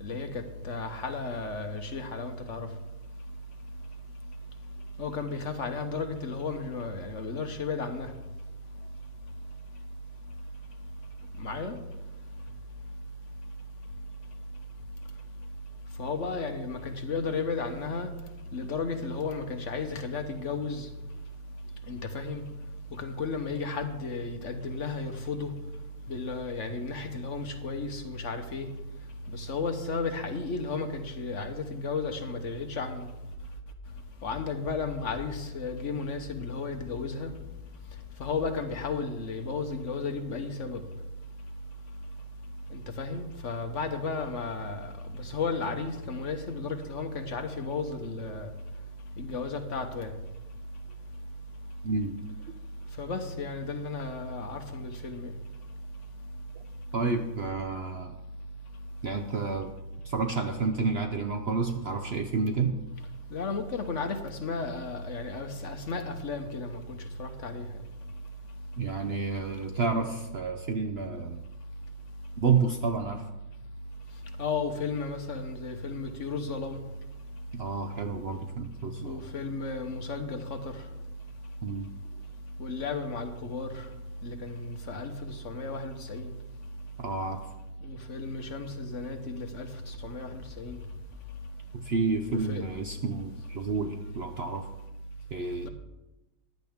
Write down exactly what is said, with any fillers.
اللي هي كانت حالة شيحة لو انت تعرفها. هو كان بيخاف عليها لدرجة اللي هو مش يعني ما بيقدرش يبعد عنها. معايا؟ فهو بقى يعني ما كانش بيقدر يبعد عنها لدرجة اللي هو ما كانش عايز يخليها تتجوز، انت فاهم؟ وكان كل ما يجي حد يتقدم لها يرفضه بال يعني من ناحية اللي هو مش كويس ومش عارف ايه. بس هو السبب الحقيقي اللي هو ما كانش عايزة تتجوز عشان ما تبعدش عنه. وعندك بقى لما عريس جه مناسب اللي هو يتجوزها، فهو بقى كان بيحاول يبوظ الجوازة دي بأي سبب، انت فاهم؟ فبعد بقى ما بس هو العريس كان مناسب لدرجة اللي هو ما كانش عارف يبوظ ال- الجوازة بتاعته يعني. مم. فبس يعني ده اللي انا عارفه من الفيلم يعني. طيب آه، يعني انت متتفرجش على افلام تاني لعادل امام خالص؟ متعرفش اي فيلم تاني؟ لا انا ممكن اكون عارف اسماء، يعني بس اسماء افلام كده ما كنتش اتفرجت عليها يعني. يعني آه، تعرف آه، فيلم آه، بوبوس؟ طبعا عارف. اه وفيلم مثلا زي فيلم طيور الظلام، اه حلو برضه فيلم توصل. وفيلم مسجل خطر، مم. واللعبة مع الكبار اللي كان في ألف وتسعمية واحد وتسعين، اه عارف. وفيلم شمس الزناتي اللي في ألف وتسعمية واحد وتسعين. وفي فيلم وفي آه، اسمه الغول لو تعرفه. لا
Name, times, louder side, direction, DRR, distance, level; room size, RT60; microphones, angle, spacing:
voice 1, 0.0-2.7 5.0-8.1 11.4-11.8 16.0-18.1 18.5-20.9 21.9-22.4 23.0-25.5 26.1-28.7 29.3-33.1 34.2-37.3 38.2-40.8 42.7-48.5 49.2-50.1 53.0-55.3 63.3-67.6 74.4-76.8 79.0-80.6 82.6-83.9 84.2-86.3 87.8-90.8 92.3-92.6 95.6-95.7, left 4 dB, 55° left, 6 dB, 1.2 m, -34 dB
voice 2, 51.8-52.2 56.5-56.6 56.9-58.1 59.0-59.7 60.0-62.8 68.8-71.4 72.4-73.3 77.5-79.2 81.6-81.9 87.0-87.4 91.7-94.7 95.3-95.7, right 4 dB, 55° right, 5 dB, 0.7 m, -30 dB
14.5 x 10.5 x 3.6 m, 1.0 s
omnidirectional pair, 1.7 m